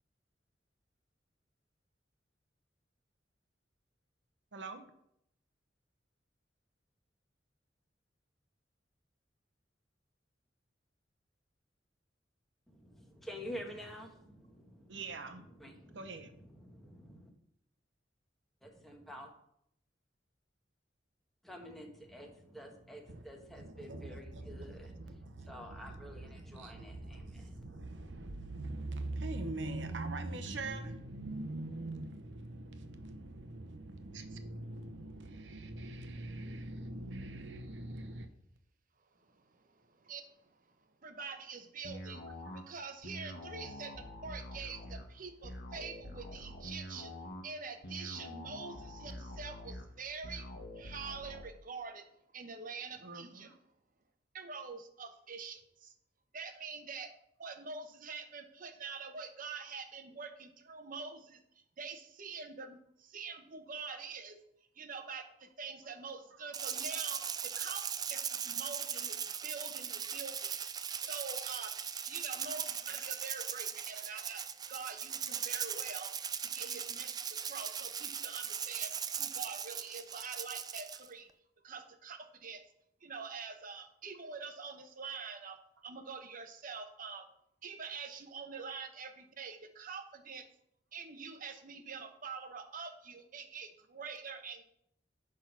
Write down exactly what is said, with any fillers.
Allowed? Can you hear me now? Yeah. Me. Go ahead. It's about coming into Exodus. Exodus has been very good. So I'm really enjoying it. Amen. Amen. All right, Miss Shirley. Everybody is building, because here in three it said the Lord gave the people favor with the Egyptians. In addition, Moses himself was very highly regarded in the land of mm-hmm. Egypt. Heroes officials. That means that what Moses had been putting out, or what God had been working through Moses, they seeing the seeing who God is, you know, by the things that Moses did. So now the confidence is molding, is building, is building. So, uh, you know, Moses is going to be a very great man, and I, I, God used him very well to get his message across so people to understand who God really is. But I like that three, because the confidence, you know, as uh, even with us on this line, uh, I'm going to go to yourself, um, even as you on the line every day, the confidence in you as me being a follower of you, it get greater and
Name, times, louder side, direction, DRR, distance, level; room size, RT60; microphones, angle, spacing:
voice 1, 4.5-4.8 14.9-15.4 15.9-16.3 23.1-38.3 42.4-42.6 53.0-53.5 69.3-69.4, right 2 dB, 80° right, 7 dB, 0.9 m, -43 dB
voice 2, 12.7-17.3 18.6-19.3 21.4-28.2, equal, ahead, 1 dB, 1.3 m, -49 dB
voice 3, 39.2-40.5 41.0-42.3 42.5-47.1 47.4-50.5 50.7-52.1 52.3-53.6 54.3-55.9 56.3-57.1 57.4-61.4 61.8-64.4 64.8-67.8 68.1-70.5 71.0-71.7 72.0-74.4 74.7-76.1 76.4-78.9 79.2-81.3 81.6-82.6 83.0-87.3 87.6-90.5 90.9-94.6, right 5 dB, 50° right, 7 dB, 0.9 m, -45 dB
sound 1, 41.8-51.4, left 1 dB, 65° left, 1.3 m, -46 dB
Rattle (instrument), 66.5-81.1, right 8 dB, 20° right, 0.3 m, -39 dB
10.0 x 3.7 x 6.0 m, 0.74 s
head